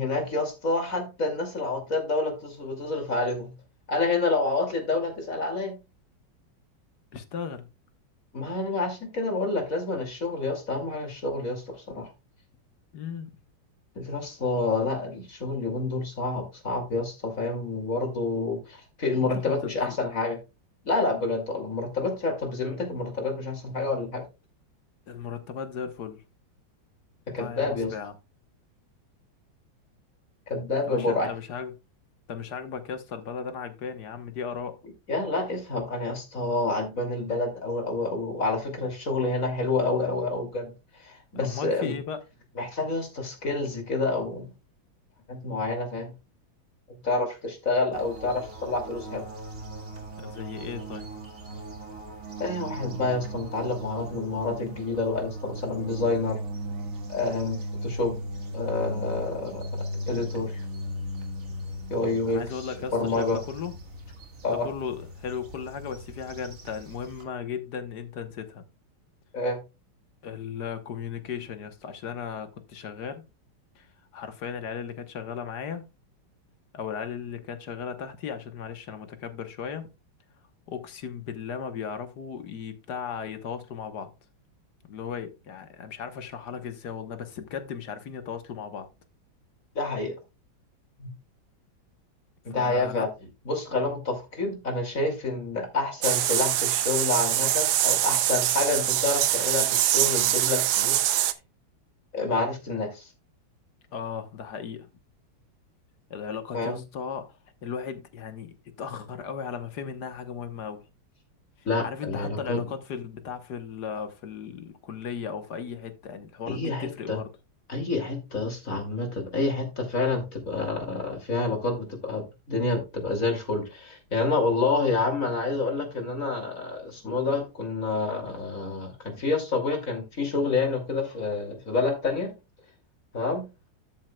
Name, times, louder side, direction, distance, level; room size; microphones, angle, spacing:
voice 1, 0.0-3.5 3.9-5.8 8.3-12.1 14.0-20.4 20.8-24.2 27.3-27.9 30.5-31.3 35.1-41.9 42.6-44.5 45.3-46.1 46.9-49.3 52.4-56.4 57.1-58.2 58.5-59.6 60.1-60.6 61.9-63.4 64.4-64.7 69.3-69.6 89.7-90.1 91.0-91.1 92.4-93.1 93.4-101.1 102.1-103.1 106.5-106.8 111.6-112.6 116.5-117.2 117.7-132.3 133.1-133.5, left 3 dB, 40° left, 3.0 m, -28 dB
voice 2, 7.1-7.7 12.9-13.3 19.2-20.0 25.1-26.2 27.4-28.1 30.9-31.8 32.3-34.8 41.4-42.2 50.2-51.0 62.2-63.8 64.5-68.6 70.2-73.2 73.7-73.9 74.1-75.9 76.7-79.9 80.7-84.1 84.8-88.9 92.5-93.1 103.9-104.9 106.1-107.4 107.6-110.8 111.8-117.3, left 7 dB, 55° left, 1.6 m, -36 dB
sound 1, 47.9-67.2, equal, 40° right, 2.1 m, -37 dB
sound 2, 96.0-101.3, right 13 dB, 85° right, 1.6 m, -24 dB
13.0 x 7.5 x 2.3 m
omnidirectional pair, 2.2 m